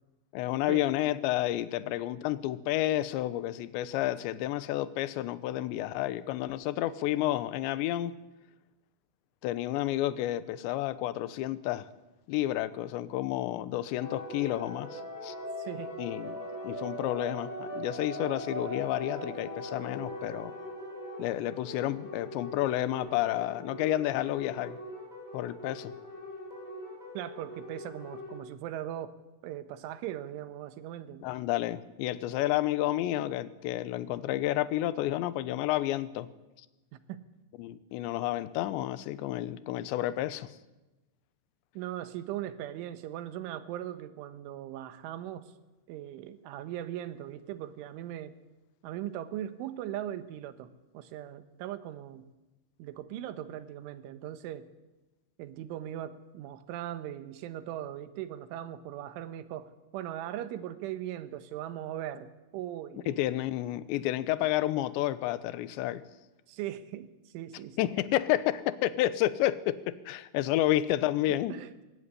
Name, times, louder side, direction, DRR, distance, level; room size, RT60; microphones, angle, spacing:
voice 1, 0.3-8.1 9.4-11.9 12.3-15.3 16.0-16.4 16.6-20.5 21.2-24.8 25.3-25.9 31.2-36.3 37.6-40.5 63.1-66.0 67.8-71.5, left 14 dB, 75° left, 14 dB, 2.9 m, -30 dB
sound 1, 14.0-28.4, equal, 10° right, 4.2 m, -41 dB
voice 2, 15.6-16.0 27.2-29.1 29.4-31.3 36.9-37.2 41.8-45.5 45.9-48.4 48.8-52.3 52.8-54.7 55.4-63.2 66.5-67.9 71.2-71.8, right 12 dB, 75° right, 11 dB, 3.6 m, -39 dB
22.5 x 17.0 x 9.8 m, 1.1 s
omnidirectional pair, 5.8 m